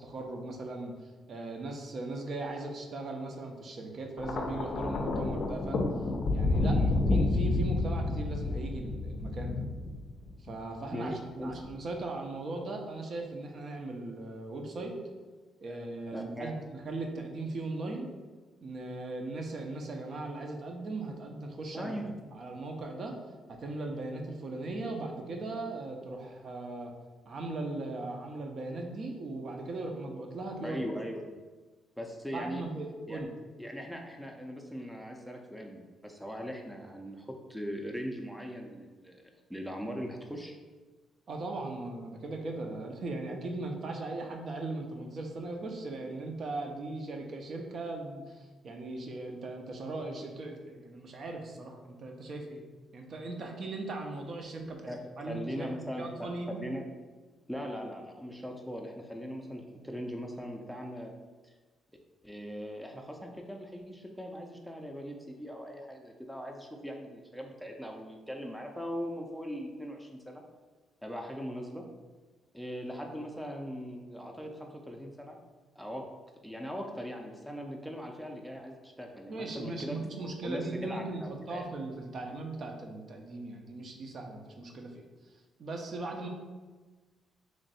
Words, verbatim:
تخرج مثلا، ناس ناس جايه عايزه تشتغل مثلا في الشركات، فلازم يجوا يحضروا المؤتمر ده. ف يعني لا، في في في مجتمع كتير لازم هيجي المكان ده. فاحنا عشان عشان نسيطر على الموضوع ده، انا شايف ان احنا نعمل ويب سايت، نخلي التقديم فيه اونلاين. الناس الناس يا جماعه اللي عايزه تقدم هتقدم، تخش على الموقع ده، هتملى البيانات الفلانيه، وبعد كده تروح عامله عامله البيانات دي، وبعد كده يروح مبعوت لها. تلاقي ايوه ايوه بس يعني يعني يعني احنا احنا انا بس انا عايز اسالك سؤال بس، هو هل احنا هنحط رينج معين للاعمار اللي هتخش؟ اه طبعا كده كده يعني اكيد ما ينفعش اي حد اقل من تمنتاشر سنه يخش، لان انت دي شركه شركه يعني ش... انت انت شرائع مش عارف الصراحه. انت انت شايف ايه؟ يعني انت انت احكي لي انت عن موضوع الشركه بتاعتك. خلينا مثلا خلينا لا لا لا لا مش اطفال. احنا خلينا مثلا نحط رينج مثلا بتاعنا. إيه احنا خلاص كده كده اللي هيجي الشركه يبقى عايز يشتغل، يبقى جايب سي في او اي حاجه زي كده، وعايز يشوف يعني الشباب بتاعتنا او يتكلم معانا، فهو من فوق ال اتنين وعشرين سنه هيبقى حاجه مناسبه. إيه لحد مثلا اعتقد خمسة وتلاتين سنه او يعني او اكتر يعني، بس احنا بنتكلم على الفئه اللي جايه عايز تشتغل يعني. ماشي ماشي مفيش مشكله، دي ممكن نحطها في التعليمات بتاعه التقديم يعني، دي مش دي سهله مفيش مشكله فيها. بس بعد ما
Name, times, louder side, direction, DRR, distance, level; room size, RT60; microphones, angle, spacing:
voice 1, 0.0-5.8 6.3-6.8 7.1-9.6 10.4-14.9 15.6-18.1 18.6-23.2 23.5-26.9 27.3-30.8 32.3-33.3 41.3-52.6 52.9-56.6 79.3-85.0 85.6-86.3, right 2 dB, 55° right, 2 dB, 0.5 m, -38 dB
Thunder, 4.2-10.5 11.5-11.8, left 2 dB, 50° left, 0.4 m, -29 dB
voice 2, 6.7-7.0 10.9-11.5 15.7-15.8 16.1-16.5 21.7-22.1 30.6-31.2 32.0-32.6 33.1-33.2 33.6-39.2 39.5-40.6 54.9-55.0 55.3-56.3 56.6-56.8 57.5-61.1 61.4-61.5 62.2-70.4 71.0-71.8 72.5-75.4 75.8-76.1 76.4-81.6, equal, ahead, 2 dB, 0.5 m, -40 dB
3.1 x 2.6 x 4.0 m, 1.3 s
cardioid pair, 90°, 0 cm